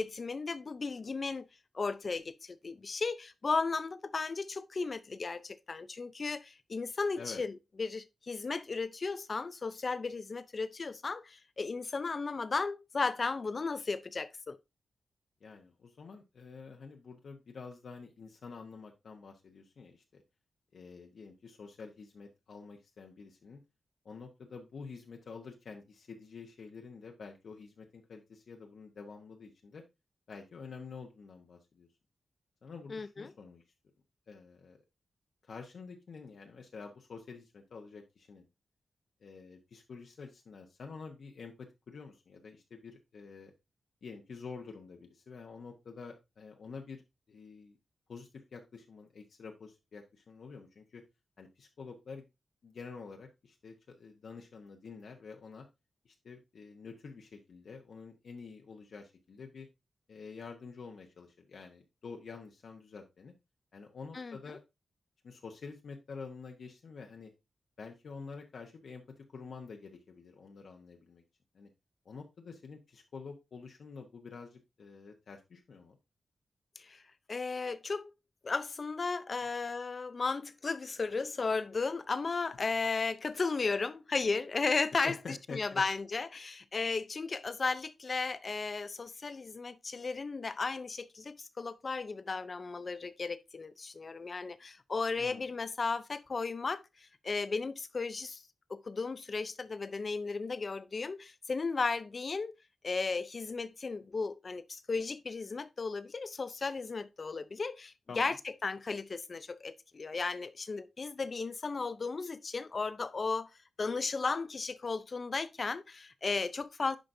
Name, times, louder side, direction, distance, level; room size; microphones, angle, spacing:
voice 1, 0.0-1.5 1.7-14.6 32.9-33.3 64.1-64.4 76.8-77.0 77.3-78.1 78.4-98.4 98.7-102.5 102.8-108.4 108.6-113.5 113.8-117.0, left 4 dB, 40° left, 0.5 m, -35 dB
voice 2, 15.4-20.2 20.7-23.6 24.0-29.8 30.3-31.9 32.6-33.6 34.3-34.8 35.4-38.5 39.2-43.5 44.0-47.8 48.1-51.0 51.4-52.3 52.6-55.7 56.0-59.7 60.1-63.3 63.7-64.6 65.2-67.3 67.8-69.0 69.3-71.2 71.5-71.7 72.0-76.0 79.4-79.5 85.0-85.8 95.2-95.5 108.1-108.4, left 5 dB, 65° left, 1.0 m, -48 dB
10.5 x 5.1 x 2.6 m
wide cardioid pair, 145°, 0 cm